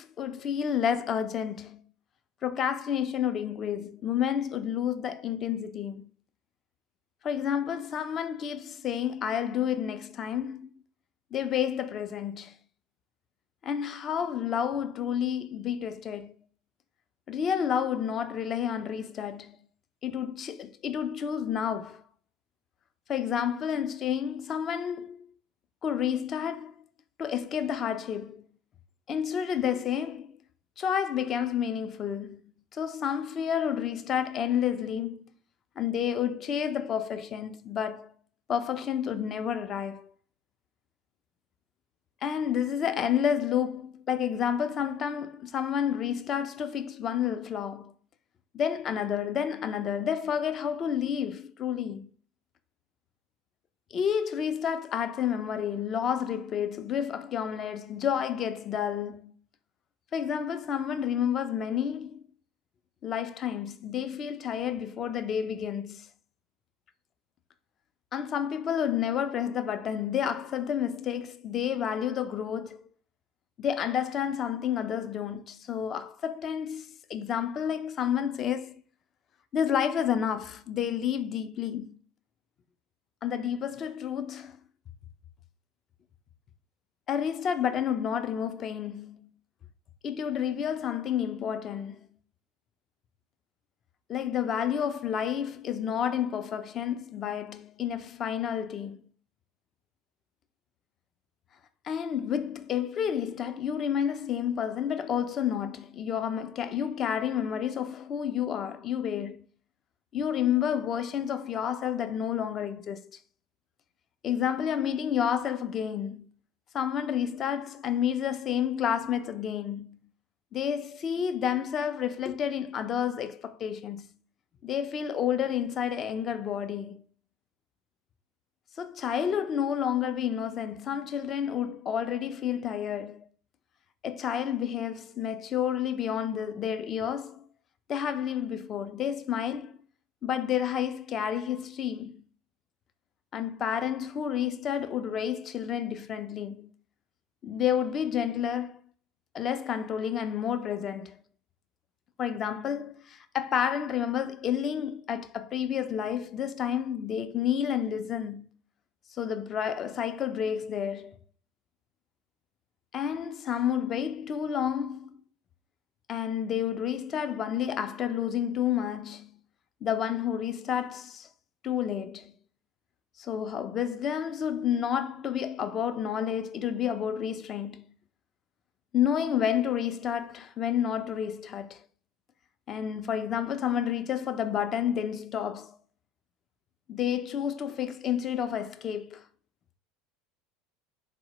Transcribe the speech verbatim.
would feel less urgent. Procrastination would increase. Moments would lose the intensity. For example, someone keeps saying, I'll do it next time. They waste the present. And how love would truly be tested. Real love would not rely on restart. It would, ch- it would choose now. For example, in staying, someone could restart to escape the hardship. Instead, they say, choice becomes meaningful. So, some fear would restart endlessly and they would chase the perfections, but perfections would never arrive. And this is an endless loop. Like example, sometimes someone restarts to fix one little flaw, then another, then another. They forget how to live truly. Each restarts adds a memory, loss repeats, grief accumulates, joy gets dull. For example, someone remembers many lifetimes. They feel tired before the day begins. And some people would never press the button. They accept the mistakes, they value the growth, they understand something others don't. So, acceptance, example like someone says, this life is enough. They live deeply. And the deepest truth, a restart button would not remove pain, it would reveal something important. Like the value of life is not in perfections but in a finality. And with every restart, you remain the same person, but also not. You, are, ca- you carry memories of who you are, you were. You remember versions of yourself that no longer exist. Example, you're meeting yourself again. Someone restarts and meets the same classmates again. They see themselves reflected in others' expectations. They feel older inside a younger body. So, childhood no longer be innocent. Some children would already feel tired. A child behaves maturely beyond the- their years they have lived before. They smile, but their eyes carry history. And parents who restart would raise children differently. They would be gentler, less controlling, and more present. For example, a parent remembers yelling at a previous life. This time they kneel and listen. So the bri- cycle breaks there. And some would wait too long and they would restart only after losing too much. The one who restarts too late. So how wisdoms would not to be about knowledge, it would be about restraint. Knowing when to restart, when not to restart. And for example, someone reaches for the button, then stops. They choose to fix instead of escape.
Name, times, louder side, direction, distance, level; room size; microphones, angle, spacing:
voice 1, 0.0-1.8 2.4-6.1 7.2-10.7 11.3-12.6 13.6-16.3 17.3-19.6 20.0-22.0 23.1-25.3 25.8-26.7 27.2-28.5 29.1-30.4 30.8-32.4 32.7-35.3 35.8-38.1 38.5-40.1 42.2-47.9 48.5-52.1 53.9-59.3 60.1-62.2 63.0-66.1 68.1-72.8 73.6-78.8 79.5-81.9 83.2-84.6 87.1-89.3 90.0-92.0 94.1-99.1 101.8-109.5 110.1-113.0 114.2-116.3 116.7-120.0 120.5-124.1 124.6-127.0 128.8-133.3 134.0-137.4 137.9-139.8 140.2-142.2 143.3-146.7 147.4-148.8 149.3-151.2 152.2-158.5 159.1-161.1 162.9-165.2 166.1-169.3 169.8-171.3 171.6-172.3 173.2-177.9 178.9-181.8 182.7-185.8 186.9-189.3, left 9 dB, 40° left, 0.4 m, -30 dB
3.9 x 2.0 x 2.8 m
hypercardioid pair, 80°, 0 cm